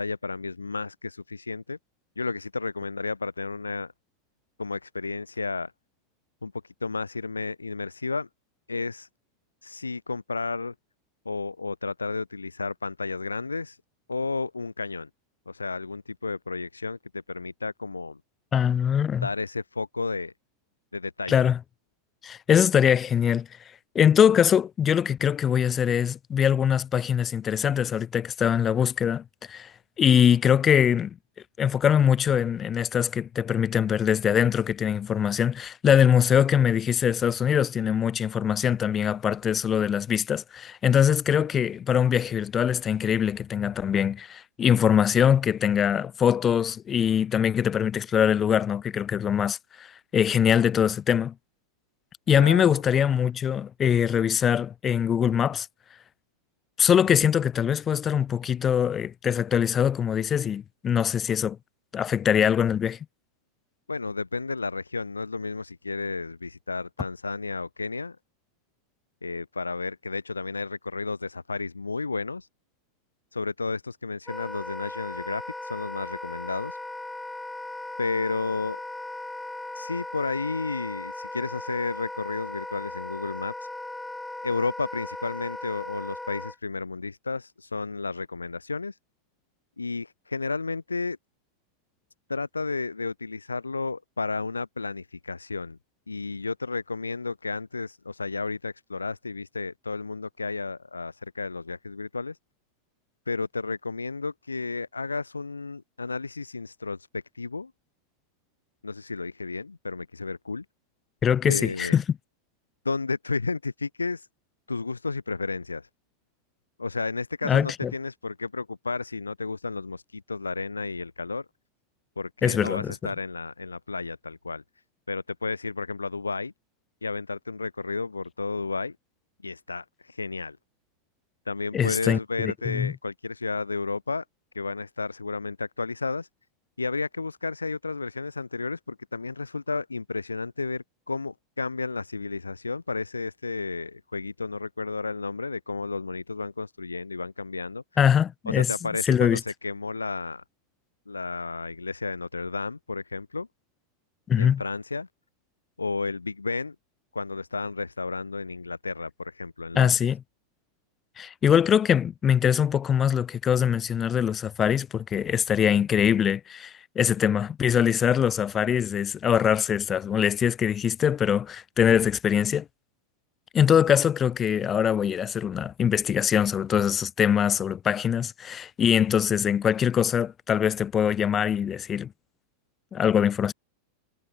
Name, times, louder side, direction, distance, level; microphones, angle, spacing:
voice 1, 0.0-1.8 2.2-3.9 4.6-5.7 6.4-8.3 8.7-9.1 9.6-10.7 11.2-13.8 14.1-15.1 15.5-18.2 19.2-20.3 20.9-21.4 52.4-52.8 63.9-68.2 69.2-72.5 73.3-76.8 78.0-78.8 79.7-83.7 84.4-89.0 89.8-91.2 92.3-95.8 96.1-102.4 103.3-107.7 108.8-110.6 111.4-112.0 112.8-114.3 114.7-115.9 116.8-121.4 122.2-124.6 125.1-126.5 127.0-128.9 129.4-130.6 131.4-134.2 134.5-136.3 136.8-147.8 148.5-150.4 151.1-153.5 154.4-155.1 155.8-156.7 157.1-160.0, left 4 dB, 80° left, 1.6 m, -32 dB
voice 2, 18.5-19.3 21.3-21.6 22.2-23.5 23.9-29.7 30.0-31.2 31.6-51.3 52.3-55.7 56.8-61.6 61.9-63.0 111.2-112.0 117.4-117.9 122.4-122.9 131.7-132.9 148.0-148.7 149.1-149.4 154.3-154.6 159.7-160.2 161.2-172.6 173.5-182.1 182.9-183.5, left 8 dB, 25° left, 0.8 m, -23 dB
Wind instrument woodwind instrument, 74.3-86.6, left 2 dB, 5° left, 5.6 m, -37 dB
figure-of-eight pair, 90°, 0 cm